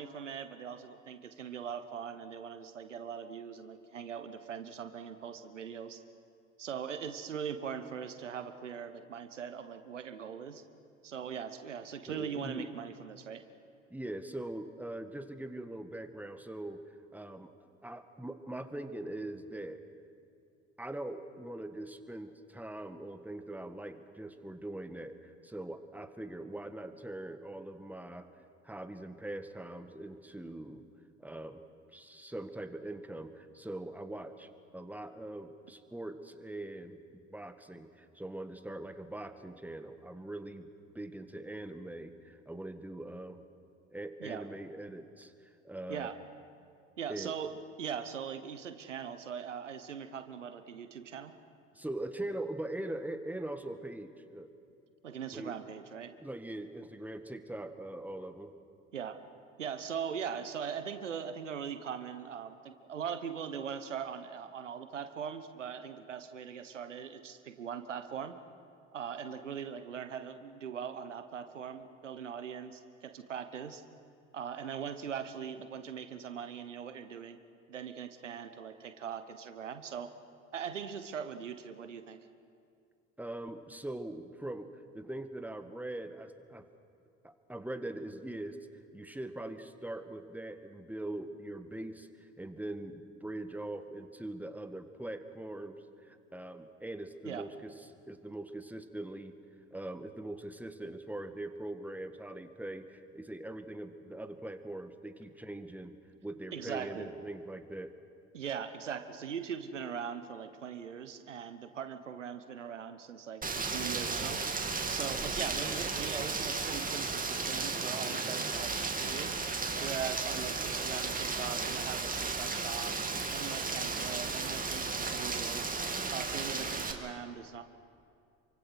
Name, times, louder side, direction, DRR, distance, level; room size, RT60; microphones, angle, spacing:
voice 1, 0.0-6.0 6.6-10.6 11.0-13.4 44.2-44.5 45.9-46.2 47.0-47.5 47.8-51.3 55.0-56.1 58.9-59.2 59.6-68.3 68.9-73.8 74.3-77.4 77.7-80.1 80.5-82.2 97.2-97.4 106.5-107.1 108.3-114.4 114.9-119.3 119.8-122.9 123.3-125.7 126.1-127.6, right 7 dB, 90° right, 10 dB, 1.1 m, -41 dB
voice 2, 12.1-12.7 13.9-16.8 17.1-17.5 17.8-19.8 20.8-28.3 28.6-30.8 31.2-31.6 31.9-40.7 40.9-43.4 43.9-46.1 47.1-47.3 51.7-54.5 55.3-55.5 56.1-58.5 83.2-86.7 87.2-88.6 88.9-99.3 99.7-105.9 106.2-107.9, right 1 dB, 5° right, 8 dB, 1.9 m, -42 dB
Rain, 113.4-126.9, right 4 dB, 25° right, 2.8 m, -34 dB
28.0 x 24.5 x 6.4 m, 2.5 s
hypercardioid pair, 60°, 36 cm